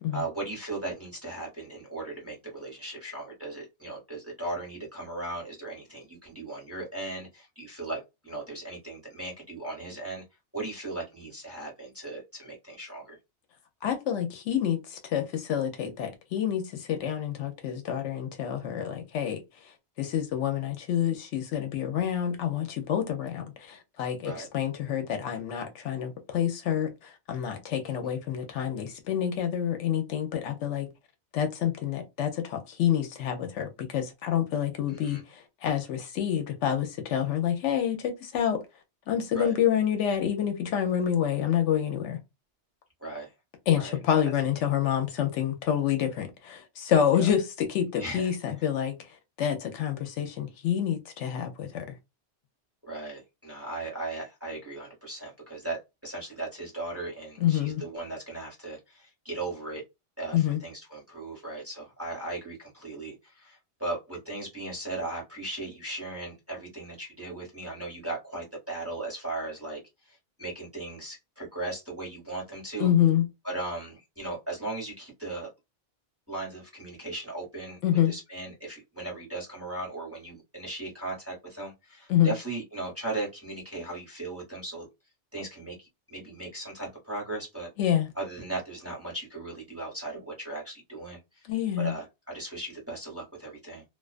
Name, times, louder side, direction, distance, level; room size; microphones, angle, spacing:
voice 1, 0.1-10.2 10.5-13.1 24.2-24.5 34.9-35.2 39.3-39.5 43.0-43.3 43.8-44.2 47.1-47.3 48.0-48.3 52.8-59.8 60.2-69.8 70.0-72.9 73.4-75.5 76.3-77.8 78.1-84.9 85.3-87.7 88.1-91.5 91.8-93.8, right 2 dB, 15° right, 1.1 m, -37 dB
voice 2, 13.8-30.9 31.3-38.6 39.1-42.2 43.7-52.0 57.4-57.8 60.3-60.6 72.8-73.3 77.8-78.1 82.1-82.3 87.8-88.1 91.5-91.9, left 9 dB, 90° left, 0.9 m, -28 dB
2.3 x 2.3 x 2.3 m
omnidirectional pair, 1.2 m